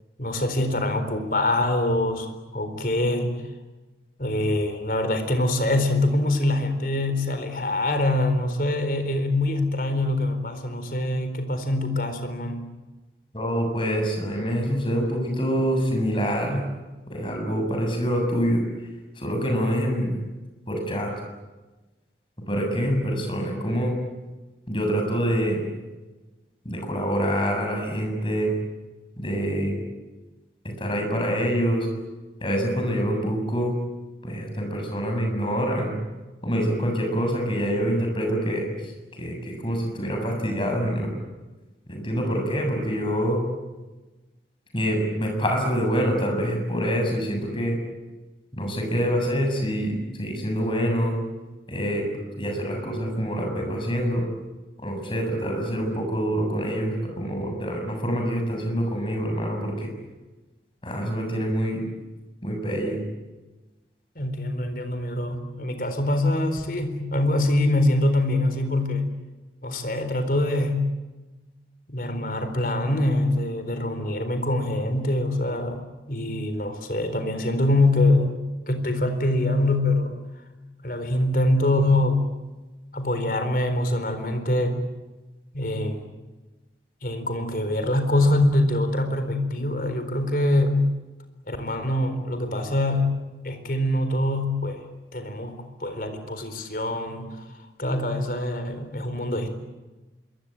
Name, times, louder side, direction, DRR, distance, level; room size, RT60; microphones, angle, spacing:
voice 1, 0.2-3.4 4.2-12.7 64.2-69.1 69.6-70.8 71.9-78.4 78.7-80.2 80.8-82.3 82.9-84.8 85.5-86.1 87.0-90.8 91.5-93.1 93.4-94.8 95.1-99.6, left 1 dB, 50° left, 8 dB, 4.2 m, -24 dB
voice 2, 13.3-16.7 17.1-18.6 19.2-20.1 20.7-21.1 22.5-24.0 24.7-25.6 26.7-28.5 29.2-29.8 30.8-31.9 32.4-33.7 34.2-35.9 36.4-38.9 39.2-41.1 41.9-43.4 44.7-47.8 48.5-51.2 51.7-52.1 52.3-54.2 54.8-59.9 60.8-61.8 62.4-63.0, equal, 30° left, 3 dB, 7.2 m, -26 dB
27.0 x 23.0 x 9.1 m, 1.2 s
head